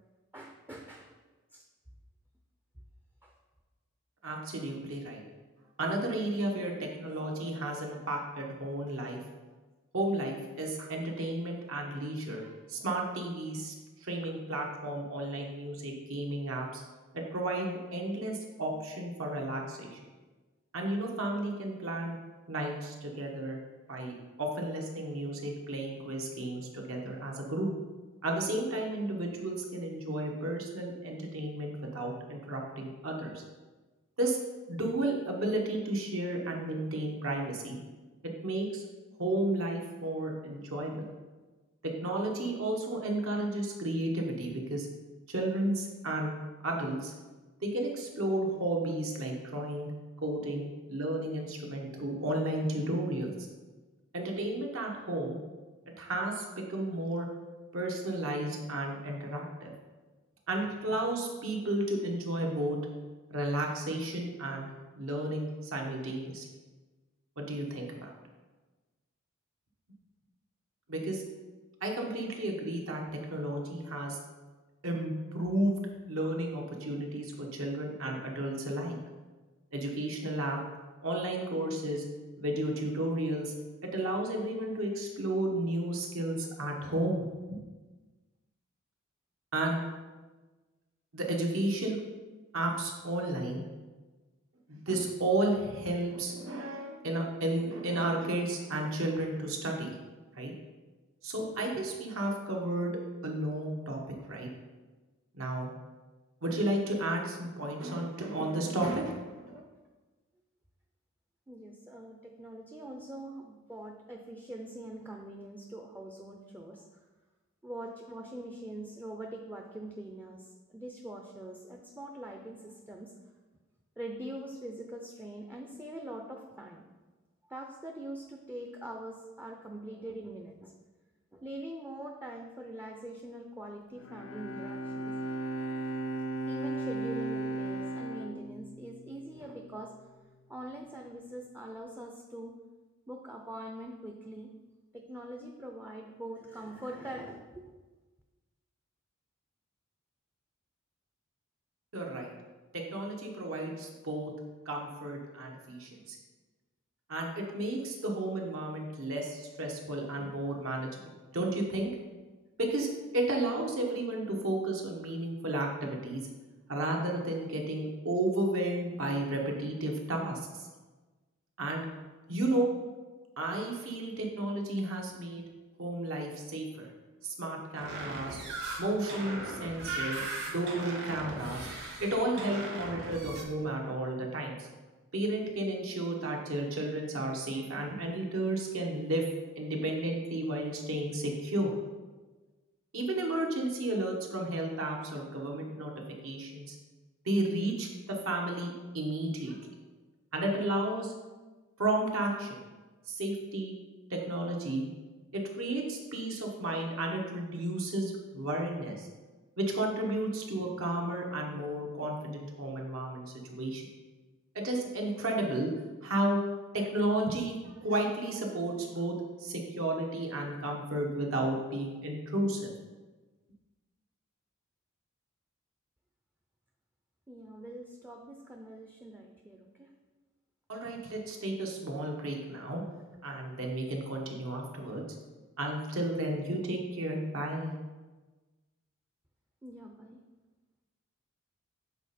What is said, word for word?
Absolutely right. Another area where technology has impacted home life, home life is entertainment and leisure. Smart T Vs, streaming platform, online music, gaming apps, it provide endless option for relaxation. And you know, family can plan nights together by often listening music, playing quiz games together as a group. At the same time, individuals can enjoy personal entertainment without interrupting others. This dual ability to share and maintain privacy, it makes home life more enjoyable. Technology also encourages creativity because childrens and adults, they can explore hobbies like drawing, coding, learning instrument through online tutorials. Entertainment at home, it has become more personalized and interactive, and it allows people to enjoy both relaxation and learning simultaneously. What do you think about it? Because I completely agree that technology has improved learning opportunities for children and adults alike. Educational app, online courses, video tutorials, it allows everyone to explore new skills at home. And the education apps online, this all helps in, a- in, in our kids and children to study, right? So I guess we have covered a long topic right now. Would you like to add some points on to, on this topic? Yes, uh, technology also brought efficiency and convenience to household chores. Watch, washing machines, robotic vacuum cleaners, dishwashers, and smart lighting systems reduce physical strain and save a lot of time. Tasks that used to take hours are completed in minutes, leaving more time for relaxation or quality family interactions. Even scheduling repairs and maintenance is easier because online services allows us to book appointment quickly. Technology provide both comfort and You're right. Technology provides both comfort and efficiency, and it makes the home environment less stressful and more manageable. Don't you think? Because it allows everyone to focus on meaningful activities rather than getting overwhelmed by repetitive tasks. And you know, I feel technology has made home life safer. Smart cameras, motion sensor, doorbell cameras, it all help monitor the home at all the times. Parent can ensure that their children are safe and elders can live independently while staying secure. Even emergency alerts from health apps or government notifications, they reach the family immediately. And it allows prompt action, safety, technology. It creates peace of mind and it reduces worriness, which contributes to a calmer and more confident home environment situation. It is incredible how technology quietly supports both security and comfort without being intrusive. yeah, we'll stop this conversation right here, okay? All right, let's take a small break now and then we can continue afterwards. Until then, you take care. Bye. Yeah, bye.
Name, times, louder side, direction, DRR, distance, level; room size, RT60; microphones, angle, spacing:
voice 1, 0.3-1.1 1.5-1.6 3.2-3.3 111.5-116.9 117.6-123.1 124.0-126.9 127.5-130.7 131.3-135.1 136.5-139.9 140.5-142.6 143.1-144.5 144.9-147.7 227.3-229.9 239.6-240.2, right 1 dB, 10° right, 1 dB, 0.4 m, -43 dB
voice 2, 4.2-5.2 5.8-9.2 9.9-13.7 14.0-16.8 17.1-20.0 20.7-22.2 22.5-23.6 23.9-27.7 28.2-33.4 34.2-34.4 34.7-37.8 38.2-38.8 39.2-41.0 41.8-44.9 45.3-46.3 46.6-47.1 47.6-49.9 50.2-53.3 54.1-55.4 55.9-57.3 57.7-59.7 60.5-62.8 63.3-64.7 65.0-66.5 67.4-68.1 70.9-71.2 71.8-73.0 73.3-74.2 74.8-75.7 76.1-78.9 79.7-80.6 81.0-82.0 82.4-83.5 83.8-87.6 89.5-89.8 91.1-92.0 92.5-93.6 94.7-100.0 100.3-100.5 101.2-104.0 104.3-104.5 105.3-105.7 106.4-109.6 151.9-152.3 152.7-154.3 154.7-156.2 157.1-161.9 162.6-166.3 166.7-170.7 171.6-171.9 172.3-172.7 173.4-175.5 175.8-176.9 177.2-178.4 178.8-180.2 180.5-181.7 182.0-184.7 185.1-189.2 189.6-191.7 192.9-195.9 196.2-196.7 197.2-199.6 200.3-201.1 201.8-202.6 203.1-203.7 204.1-204.9 205.3-209.1 209.6-213.8 214.6-215.7 216.0-216.4 216.7-222.7 230.7-232.8 233.2-235.0 235.6-237.7, right 1 dB, 75° right, 0 dB, 1.2 m, -33 dB
Bowed string instrument, 134.0-139.4, right 2 dB, 75° left, 0.5 m, -36 dB
sound 1, 177.8-183.4, right 2 dB, 55° right, 1.4 m, -39 dB
7.1 x 4.2 x 4.2 m, 1.2 s
head